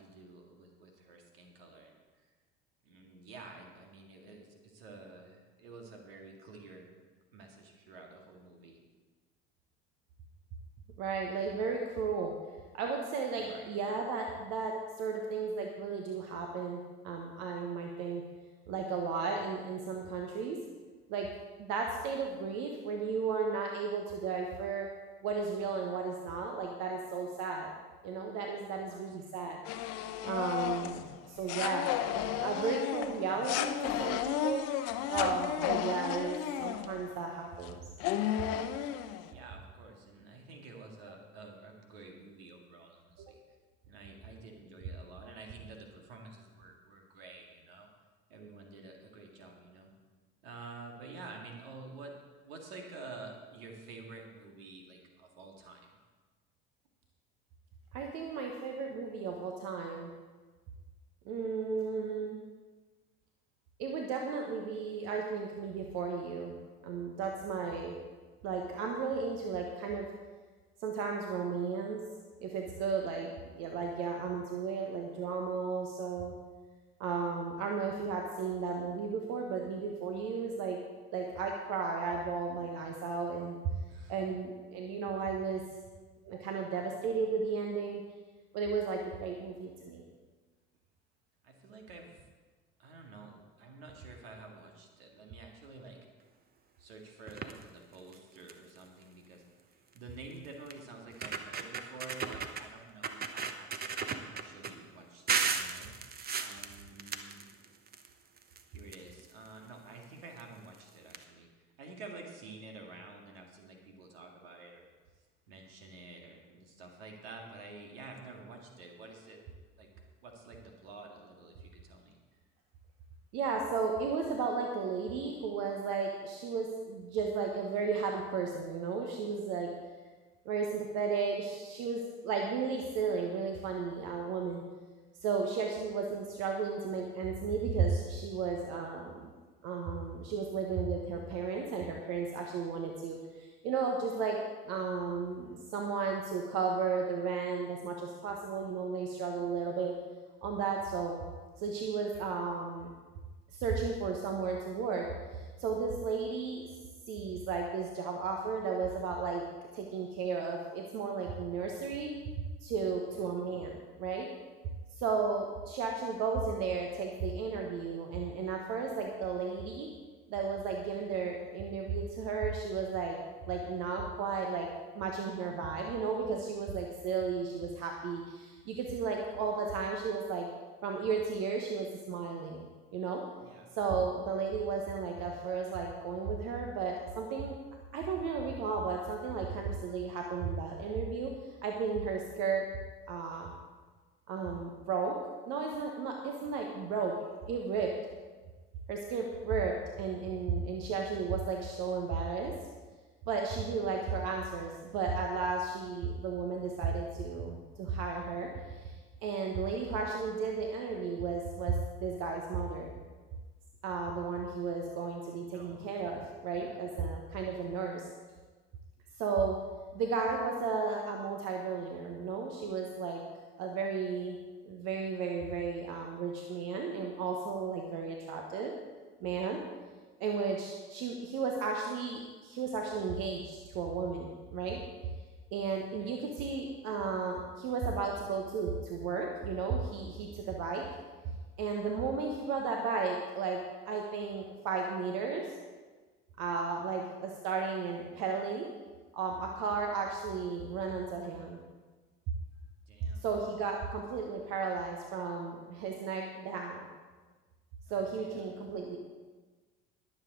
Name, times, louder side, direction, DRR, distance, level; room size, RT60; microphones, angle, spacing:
voice 1, 0.0-2.3 2.8-6.9 7.3-8.8 13.4-13.7 28.8-29.2 39.3-43.4 43.9-47.9 48.3-49.9 50.4-52.2 52.4-55.9 73.0-73.3 83.9-84.3 91.4-92.2 92.8-96.0 96.8-99.4 99.9-103.7 104.3-105.9 106.4-107.5 108.7-114.9 115.5-119.4 119.8-119.9 120.2-122.2 152.1-152.3 163.1-163.3 183.4-183.7 203.6-203.8 215.5-216.2 216.5-216.8 235.8-236.2 252.9-253.3 257.9-258.6, right 3 dB, 70° right, 3 dB, 2.0 m, -50 dB
voice 2, 11.0-12.3 12.7-18.2 18.7-20.6 21.1-21.3 21.6-24.9 25.2-27.7 28.0-29.6 30.2-34.6 35.1-37.8 43.2-43.3 57.9-60.1 61.2-62.4 63.8-66.5 66.8-67.9 68.4-70.1 70.8-72.0 72.4-76.3 77.0-80.8 81.1-83.5 84.1-85.6 86.2-88.0 88.5-90.0 123.3-129.7 130.4-134.6 135.2-139.3 139.6-144.4 144.7-149.9 150.4-151.2 151.6-152.9 153.5-156.7 157.1-159.4 159.7-162.1 162.6-164.3 165.0-169.9 170.3-173.2 173.4-174.7 174.9-180.5 180.8-183.2 183.7-187.6 187.9-191.3 191.6-192.7 193.1-193.5 194.3-195.2 195.5-197.9 198.9-202.5 203.3-209.0 209.2-212.9 213.8-218.0 219.2-219.6 219.9-223.2 223.6-224.4 224.6-228.7 229.2-229.6 230.2-234.8 235.5-240.9 241.6-245.6 246.4-248.7 249.1-251.6 253.2-256.9 257.9-259.0, right 5 dB, 55° right, 3 dB, 1.3 m, -34 dB
sound 1, 29.6-37.2 37.6-37.7 38.0-39.3, left 11 dB, 50° left, 0.8 m, -33 dB
sound 2, 97.3-97.6 98.1-98.2 98.5-98.8 100.0-100.1 100.7-100.8 101.1-102.6 103.0-104.7 105.3-108.1 108.4-109.5 110.4-110.5 110.7-110.8 111.1-111.2, right 6 dB, 30° right, 1.0 m, -35 dB
21.0 x 7.5 x 3.9 m, 1.3 s
figure-of-eight pair, 60°, 30 cm